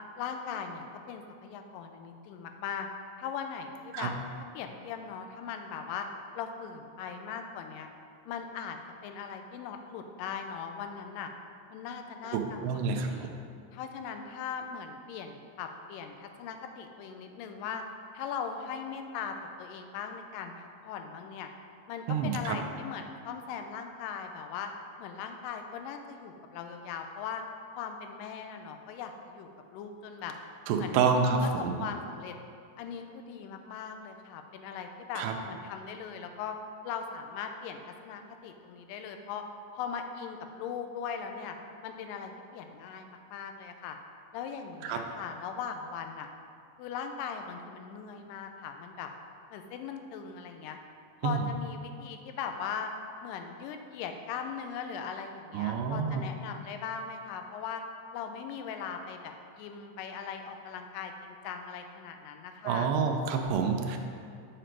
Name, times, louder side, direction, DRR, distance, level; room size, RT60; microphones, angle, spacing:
voice 1, 0.2-2.9 3.2-6.1 6.4-7.9 8.3-11.3 11.7-13.3 13.7-17.8 18.1-21.5 21.9-24.7 25.0-27.4 27.8-30.3 30.8-32.4 32.8-36.6 36.8-39.4 39.7-41.6 41.8-44.0 44.3-46.3 46.8-49.1 49.5-50.8 51.2-52.9 53.2-57.8 58.1-62.9, left 7 dB, 85° left, 6 dB, 2.2 m, -39 dB
voice 2, 12.3-13.3 22.1-22.6 30.7-31.7 35.2-35.3 44.8-45.0 51.2-51.4 55.5-56.2 62.6-64.0, right 5 dB, 85° right, 3 dB, 2.2 m, -28 dB
8.7 x 5.0 x 4.5 m, 2.4 s
omnidirectional pair, 3.9 m